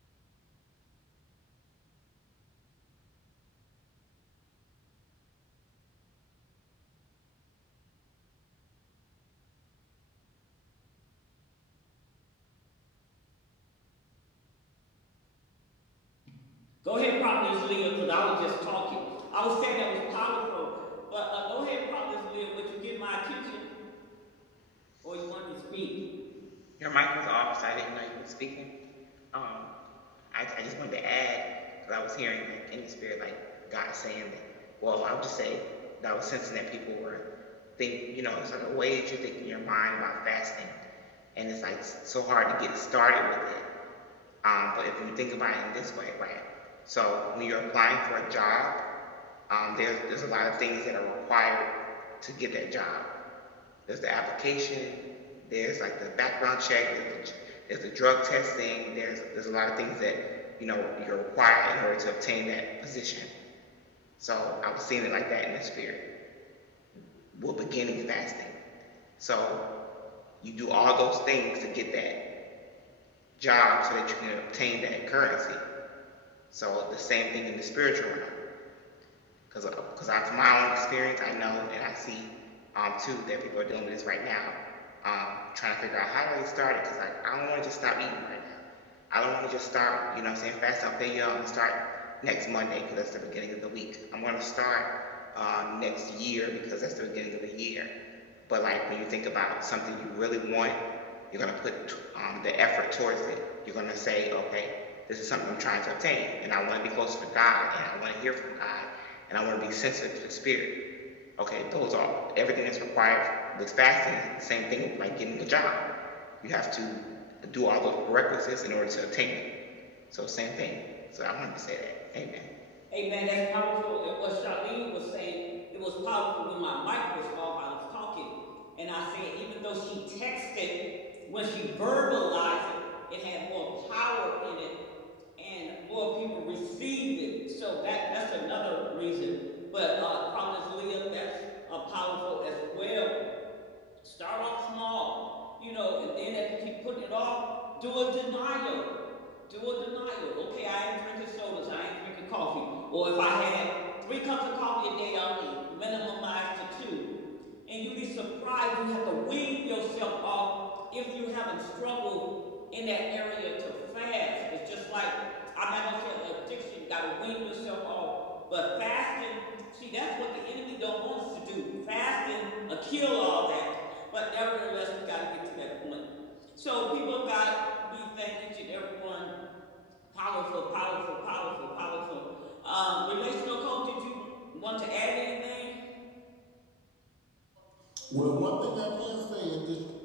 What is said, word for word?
Go ahead, Prophetess Leah, because I was just talking. I was saying that was powerful. But uh, go ahead, Prophetess Leah. Would you get my attention? Or you want to speak? Your mic was off, so I didn't know you were speaking. Um, I, I just wanted to add, because I was hearing like, in the spirit, like God saying that, well, I would just say that I was sensing that people were thinking, you know, it's like a way that you think in your mind about fasting. And it's like so hard to get started with it. Um, but if you think about it in this way, right? So when you're applying for a job, um, there's, there's a lot of things that are required to get that job. There's the application, there's like the background check, there's the, there's the drug testing, there's, there's a lot of things that, you know, you're required in order to obtain that position. So I was seeing it like that in the spirit. We're beginning fasting. So you do all those things to get that job so that you can obtain that currency. So the same thing in the spiritual realm. Because because from my own experience, I know and I see um, too that people are dealing with this right now, um, trying to figure out how do I get started. Because like, I don't want to just stop eating right now. I don't want to just start, you know, saying fasting. Okay, you know, I'm going to start next Monday because that's the beginning of the week. I'm going to start um, next year because that's the beginning of the year. But like when you think about something you really want, you're going to put um, the effort towards it. You're going to say, okay, this is something I'm trying to obtain, and I want to be closer to God, and I want to hear from God, and I want to be sensitive to the Spirit. Okay, those are everything that's required with fasting. The same thing like getting a job. You have to do all those prerequisites in order to obtain it. So same thing. So I wanted to say that. Amen. Amen. That's powerful. And what Charlene was saying, it was powerful when my mic was off. I was talking, and I said even though she texted, when she verbalized it, it had more power in it. And more people received it. So that, that's another reason. But uh, Prophetess Leah, that's uh, powerful as well. Start off small, you know, and then if you keep putting it off, do a denial. Do a denial. Okay, I ain't drinking sodas, I ain't drinking coffee. Or if I had three cups of coffee a day, I'll eat, minimize to two. And you'll be surprised you have to wean yourself off if you haven't struggled in that area to fast. It's just like, I'm not going to say addiction, you got to wean yourself off. But fasting, see, that's what the enemy don't want us to do. Fasting will kill all that. But nevertheless, we got to get to that point. So, people of God, we thank each and every one. Powerful, powerful, powerful, powerful. Um, relational coach, did you want to add anything? Well, one thing I can say is this.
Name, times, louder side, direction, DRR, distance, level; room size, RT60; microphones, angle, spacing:
voice 1, 16.8-19.0 19.3-20.7 21.1-23.6 25.0-25.9 122.9-125.4 125.7-128.3 128.8-130.7 131.3-132.8 133.1-134.7 135.4-139.3 139.7-141.4 141.7-143.2 144.0-145.1 145.6-147.4 147.8-148.9 149.5-152.6 152.9-153.7 154.0-157.1 157.7-160.5 160.9-162.2 162.7-165.1 165.5-168.1 168.5-169.4 169.7-176.0 176.6-179.3 180.1-182.2 182.6-184.3 184.5-185.8, equal, 30° left, -4 dB, 1.0 m, -32 dB
voice 2, 26.8-28.7 29.3-29.7 30.3-31.4 31.9-33.4 33.7-34.4 34.8-35.6 36.0-37.2 37.8-40.7 41.4-43.6 44.4-46.4 46.9-48.7 49.5-51.7 52.2-53.0 53.9-55.0 55.5-63.3 64.2-66.0 66.9-67.0 67.3-68.5 69.2-69.6 70.4-72.2 73.4-75.6 76.5-78.3 79.5-82.3 82.7-84.5 85.0-88.6 89.1-91.7 92.2-93.9 94.1-94.9 95.3-97.9 98.5-100.8 101.3-103.4 103.7-104.7 105.1-110.7 111.4-117.0 117.4-119.4 120.1-120.8 121.1-122.5, left 4 dB, 55° left, 5 dB, 0.4 m, -30 dB
voice 3, 188.0-189.9, equal, 70° right, -3 dB, 1.2 m, -32 dB
8.9 x 4.8 x 2.6 m, 2.2 s
head